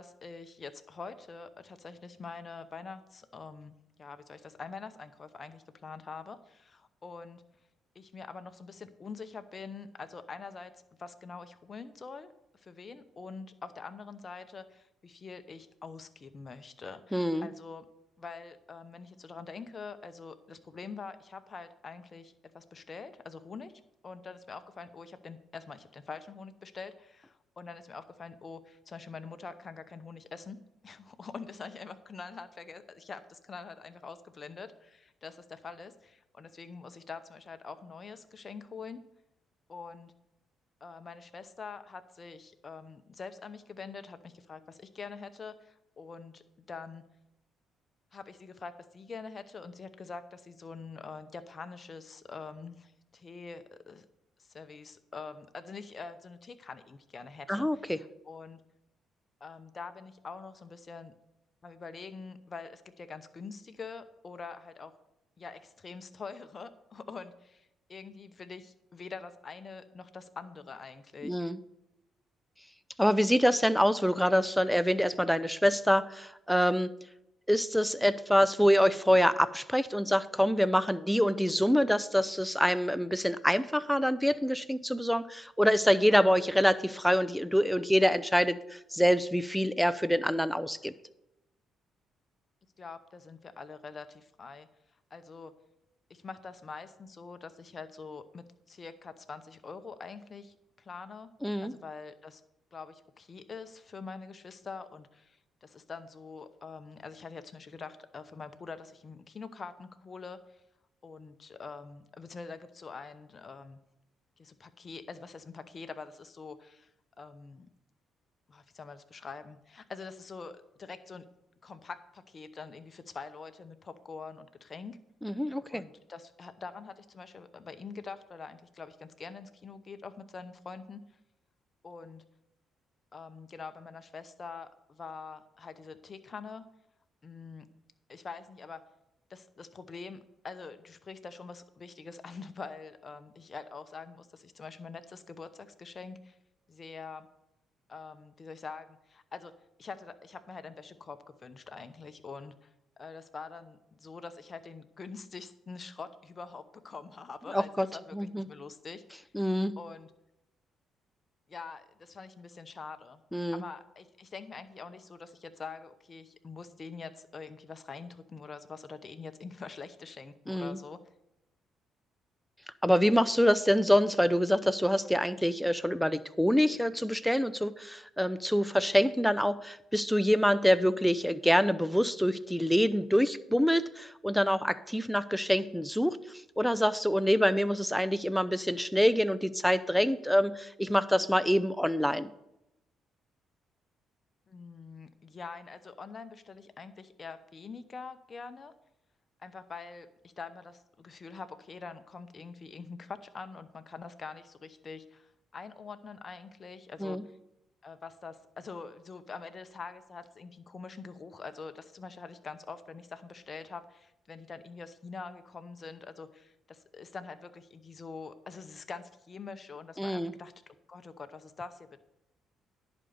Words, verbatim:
Dass ich jetzt heute äh, tatsächlich meine Weihnachts ähm, ja, wie soll ich das, Ein-Weihnachtseinkäufe eigentlich geplant habe und ich mir aber noch so ein bisschen unsicher bin, also einerseits, was genau ich holen soll, für wen und auf der anderen Seite, wie viel ich ausgeben möchte. Mhm. Also, weil, ähm, wenn ich jetzt so daran denke, also das Problem war, ich habe halt eigentlich etwas bestellt, also Honig, und dann ist mir aufgefallen, oh, ich habe den erstmal, ich habe den falschen Honig bestellt und dann ist mir aufgefallen, oh, zum Beispiel meine Mutter kann gar keinen Honig essen. Und das habe ich einfach knallhart vergessen. Also ich habe das knallhart einfach ausgeblendet, dass das der Fall ist. Und deswegen muss ich da zum Beispiel halt auch ein neues Geschenk holen. Und äh, meine Schwester hat sich ähm, selbst an mich gewendet, hat mich gefragt, was ich gerne hätte. Und dann habe ich sie gefragt, was sie gerne hätte. Und sie hat gesagt, dass sie so ein äh, japanisches ähm, Tee... Äh, Service, ähm, also nicht äh, so eine Teekanne irgendwie gerne hätte. Ah, okay. Und ähm, da bin ich auch noch so ein bisschen am Überlegen, weil es gibt ja ganz günstige oder halt auch ja extremst teure. Und irgendwie will ich weder das eine noch das andere eigentlich. Mhm. Aber wie sieht das denn aus, wo du gerade hast schon erwähnt, erstmal deine Schwester. Ähm, ist es etwas, wo ihr euch vorher absprecht und sagt: „Komm, wir machen die und die Summe“, dass dass es einem ein bisschen einfacher dann wird, 'n Geschenk zu besorgen? Oder ist da jeder bei euch relativ frei und je du und jeder entscheidet selbst, wie viel er für den anderen ausgibt? Ich glaube, da sind wir alle relativ frei. Also, ich mache das meistens so, dass ich halt so mit circa zwanzig Euro eigentlich plane. Also, Mhm. weil das, glaube ich, okay ist für meine Geschwister und das ist dann so, ähm, also ich hatte jetzt zum Beispiel gedacht, äh, für meinen Bruder, dass ich ihm Kinokarten hole und ähm, beziehungsweise da gibt es so ein ähm, hier so Paket, also was heißt ein Paket, aber das ist so, ähm, ah, wie soll man das beschreiben? Also das ist so direkt so ein Kompaktpaket dann irgendwie für zwei Leute mit Popcorn und Getränk. Mhm, okay. Und das, hat- daran hatte ich zum Beispiel bei ihm gedacht, weil er eigentlich, glaube ich, ganz gerne ins Kino geht, auch mit seinen Freunden. Und ähm, genau, bei meiner Schwester war halt diese Teekanne. Mm, Ich weiß nicht, aber das, das Problem, also du sprichst da schon was Wichtiges an, weil ähm, ich halt auch sagen muss, dass ich zum Beispiel mein letztes Geburtstagsgeschenk sehr, ähm, wie soll ich sagen, also ich hatte, da- ich habe mir halt einen Wäschekorb gewünscht eigentlich und äh, das war dann so, dass ich halt den günstigsten Schrott überhaupt bekommen habe. Ach Also das Gott. war wirklich nicht mehr Mhm. lustig. Mhm. Und ja, das fand ich ein bisschen schade. Mhm. Aber ich ich denke mir eigentlich auch nicht so, dass ich jetzt sage: „Okay, ich muss denen jetzt irgendwie was reindrücken oder sowas oder denen jetzt irgendwie was Schlechtes schenken oder Mhm. so.“ Aber wie machst du das denn sonst? Weil du gesagt hast, du hast dir eigentlich, äh, schon überlegt, Honig, äh, zu bestellen und zu ähm, zu verschenken dann auch. Bist du jemand, der wirklich, äh, gerne bewusst durch die Läden durchbummelt und dann auch aktiv nach Geschenken sucht? Oder sagst du: „Oh ne, bei mir muss es eigentlich immer ein bisschen schnell gehen und die Zeit drängt, ähm, ich mache das mal eben online?“ Hm, jein, also online bestelle ich eigentlich eher weniger gerne, einfach weil ich da immer das Gefühl habe, okay, dann kommt irgendwie irgend Quatsch an und man kann das gar nicht so richtig einordnen eigentlich. Also, Mhm. äh, was das also, so am Ende des Tages hat es irgendwie einen komischen Geruch. Also, das zum Beispiel hatte ich ganz oft, wenn ich Sachen bestellt habe, wenn die dann irgendwie aus China gekommen sind. Also, das ist dann halt wirklich irgendwie so, also, es ist ganz chemisch und dass man einfach Mhm. gedacht hat: „Oh Gott, oh Gott, was ist das hier bitte?“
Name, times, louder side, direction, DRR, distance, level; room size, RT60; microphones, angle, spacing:
voice 1, 0.0-7.4 7.9-10.7 11.0-17.9 18.2-30.6 30.8-39.0 39.7-40.1 40.8-46.4 46.7-47.0 48.1-54.1 54.4-57.8 58.2-58.6 59.4-61.1 61.6-64.9 65.4-71.4 92.8-94.7 95.1-95.5 96.1-101.3 101.6-102.4 102.7-110.6 111.0-113.8 114.4-116.9 117.2-117.7 118.5-121.2 121.6-125.0 125.7-131.0 131.8-132.2 133.1-136.6 137.2-137.7 138.1-138.8 139.3-146.4 146.7-147.3 147.9-149.5 149.8-152.7 153.0-159.3 159.8-160.1 161.5-163.2 163.5-171.0 194.5-198.7 199.4-200.1 200.4-207.2 207.8-222.0, left 4 dB, 40° left, 9 dB, 0.8 m, -45 dB
voice 2, 17.1-17.5 57.5-58.0 71.2-71.6 73.0-76.9 77.5-90.9 101.4-101.7 125.2-125.8 157.5-157.9 158.1-158.5 159.3-159.8 163.3-163.6 170.5-170.8 172.8-186.2 186.6-192.3 207.0-207.2 220.0-220.3, equal, ahead, 14 dB, 0.7 m, -26 dB
10.5 x 5.2 x 6.6 m, 0.87 s
hypercardioid pair, 55°, 0 cm